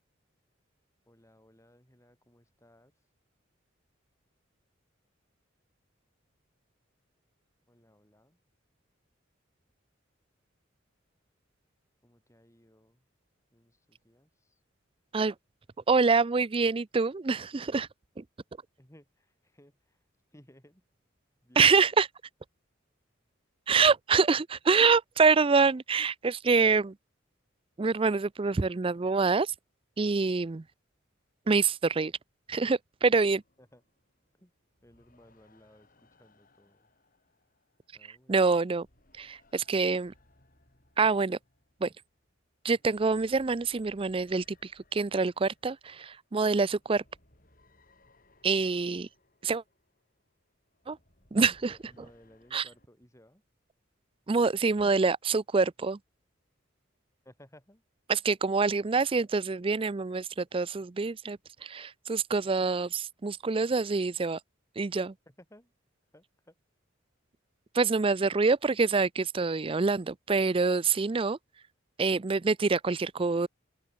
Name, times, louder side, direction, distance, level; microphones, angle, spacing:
voice 1, 1.1-3.1 7.7-8.4 12.0-13.1 13.5-14.6 18.8-20.8 21.4-21.9 24.7-24.9 33.6-33.8 34.3-34.5 34.8-36.9 37.9-38.5 51.6-53.4 57.2-57.8 65.3-65.7 66.0-66.6, left 1 dB, 15° left, 7.9 m, -60 dB
voice 2, 15.9-17.9 18.2-18.3 21.6-22.1 23.7-27.0 27.8-29.5 30.0-30.6 31.5-32.1 32.5-33.4 38.3-38.9 39.1-40.1 41.0-41.4 41.8-41.9 42.6-47.0 48.4-49.1 49.4-49.6 50.9-51.0 51.3-51.7 52.5-52.6 54.3-56.0 58.1-64.4 64.8-65.1 67.7-71.4 72.0-73.5, right 4 dB, 25° right, 0.4 m, -26 dB
sound 1, 33.0-38.3 38.6-52.9, left 2 dB, 45° left, 7.1 m, -66 dB
head